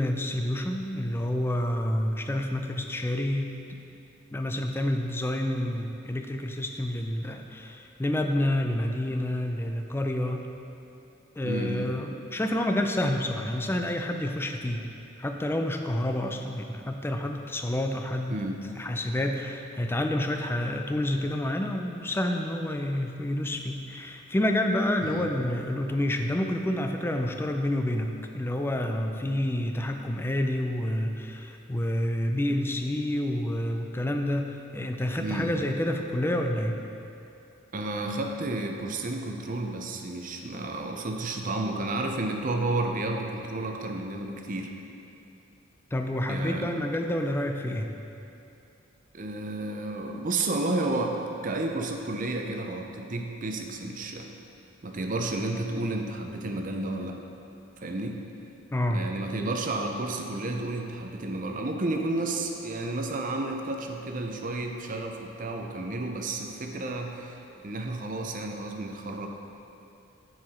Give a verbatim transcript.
ديستريبيوشن اللي هو اشتغل في مكتب استشاري مثلا بتعمل ديزاين الكتريكال سيستم لمبنى لمدينه لقريه. شايف ان هو مجال سهل بصراحه، يعني سهل اي حد يخش فيه حتى لو مش كهرباء اصلا، حتى لو حد اتصالات او حد حاسبات هيتعلم شويه تولز كده معينه وسهل ان هو يدوس فيه. في مجال بقى اللي هو الاوتوميشن، ده ممكن يكون على فكره مشترك بيني وبينك، اللي هو فيه تحكم آلي و وبي ال سي والكلام ده. انت خدت حاجه زي كده في الكليه ولا ايه؟ انا خدت كورسين كنترول بس مش ما وصلتش لتعمق. انا عارف ان بتوع باور بياخدوا كنترول اكتر مننا بكتير. طب وحبيت بقى المجال ده ولا رايك فيه ايه؟ أه بص والله هو كأي كورس في الكلية كده هو بتديك بيسكس، مش ما تقدرش ان انت تقول انت حبيت المجال ده ولا لا، فاهمني؟ اه يعني ما تقدرش على كورس كلية تقول انت حبيت المجال ده. ممكن يكون ناس يعني مثلا عملت كاتشب كده لشوية شغف وبتاع وكملوا، بس الفكرة ان احنا خلاص يعني خلاص بنتخرج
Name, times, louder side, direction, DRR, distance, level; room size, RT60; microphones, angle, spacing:
voice 1, 0.0-3.6 4.3-10.5 11.4-14.8 15.2-18.4 18.8-36.8 45.9-47.9 58.7-59.0, left 1 dB, 10° left, 4 dB, 0.4 m, -28 dB
voice 2, 11.4-11.9 18.3-18.6 25.0-25.3 35.2-35.6 37.7-44.7 46.3-46.8 49.1-54.3 54.8-57.2 57.8-58.2 58.9-69.3, right 2 dB, 40° right, 3 dB, 0.6 m, -31 dB
9.8 x 4.8 x 4.2 m, 2.8 s
head